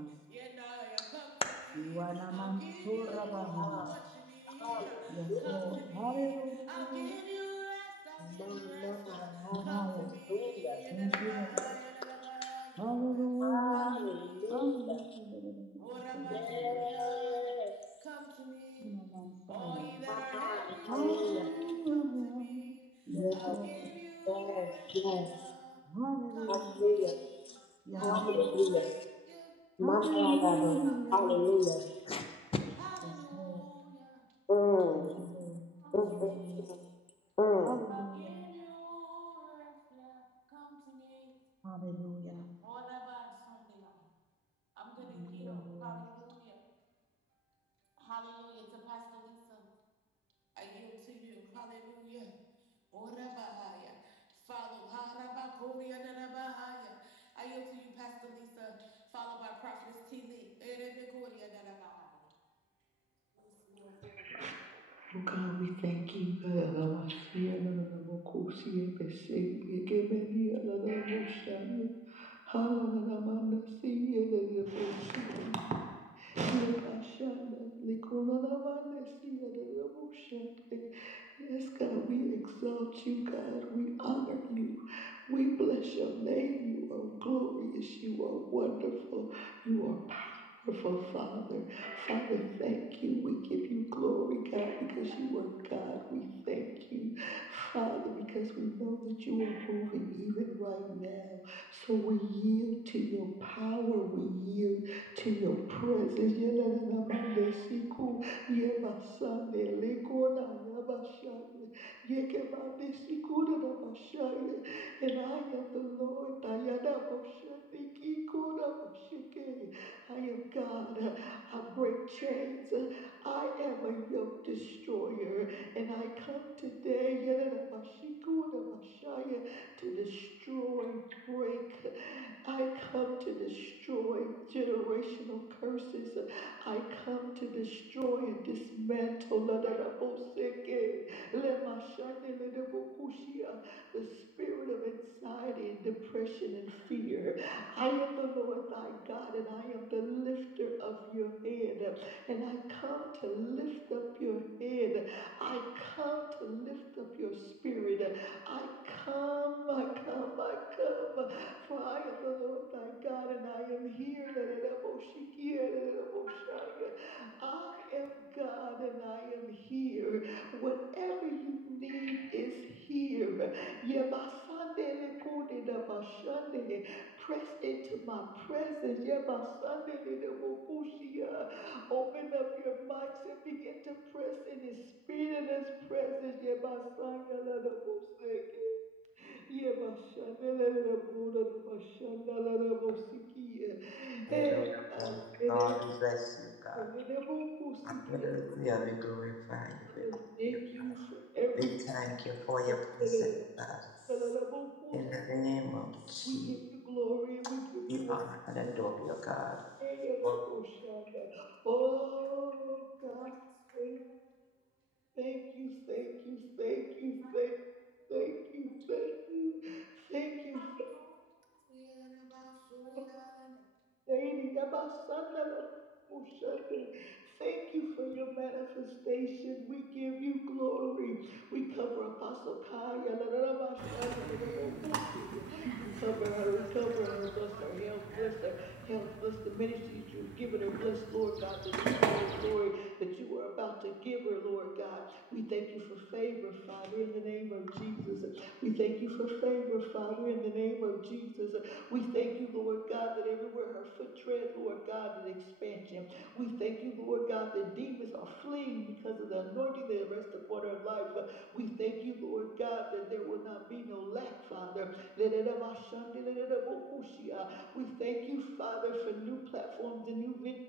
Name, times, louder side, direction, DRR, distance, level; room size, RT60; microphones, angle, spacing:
voice 1, 0.3-13.3 13.7-14.7 15.8-17.5 18.0-18.9 19.5-25.8 26.3-27.3 27.6-27.7 27.9-29.0 29.3-29.6 30.8-31.7 32.8-34.3 35.8-36.7 37.9-41.4 42.6-44.0 44.8-46.6 48.0-49.7 50.6-52.3 52.9-62.3 63.3-64.0 210.8-210.9 213.0-214.3 217.2-217.4 218.7-218.9 220.5-223.6 225.3-225.4, right 4 dB, 85° right, 1 dB, 1.0 m, -48 dB
voice 2, 1.7-3.9 5.1-7.2 9.6-10.1 10.9-11.6 12.8-14.1 14.5-16.7 18.8-19.9 20.9-22.8 23.1-23.9 25.9-26.8 27.9-28.5 29.8-31.4 33.0-33.7 34.9-35.7 36.0-36.7 37.6-38.3 41.6-42.5 45.0-46.1, right 2 dB, 20° right, 5 dB, 0.6 m, -38 dB
voice 3, 3.1-4.0 4.6-5.0 5.3-5.5 8.2-9.6 10.0-10.8 13.4-15.0 16.3-17.7 20.1-20.6 20.9-21.5 23.1-23.6 24.3-25.3 26.5-27.1 27.5-27.6 28.0-28.9 29.8-30.8 31.1-32.7 34.5-35.3 35.9-36.3 37.4-37.8, left 3 dB, 30° left, 7 dB, 0.5 m, -33 dB
voice 4, 64.0-75.7 76.2-185.6 185.9-188.8 189.2-195.7 196.7-198.3 200.0-201.7 203.0-203.4 204.1-205.0 206.2-206.6 206.9-208.2 208.6-208.7 209.8-213.3 213.7-214.0 215.2-217.5 218.1-220.6 224.1-225.6 226.1-260.2 260.5-270.5, right 3 dB, 35° right, 3 dB, 0.9 m, -37 dB
voice 5, 194.3-194.6 195.0-195.2 195.5-196.9 197.8-200.0 201.6-203.1 203.7-203.8 204.9-206.5 207.9-209.6 210.2-210.4, left 4 dB, 75° left, 3 dB, 0.9 m, -37 dB
sound 1, 233.8-242.6, right 6 dB, 65° right, 0.6 m, -40 dB
6.3 x 6.0 x 3.1 m, 1.3 s
cardioid pair, 90°, 20 cm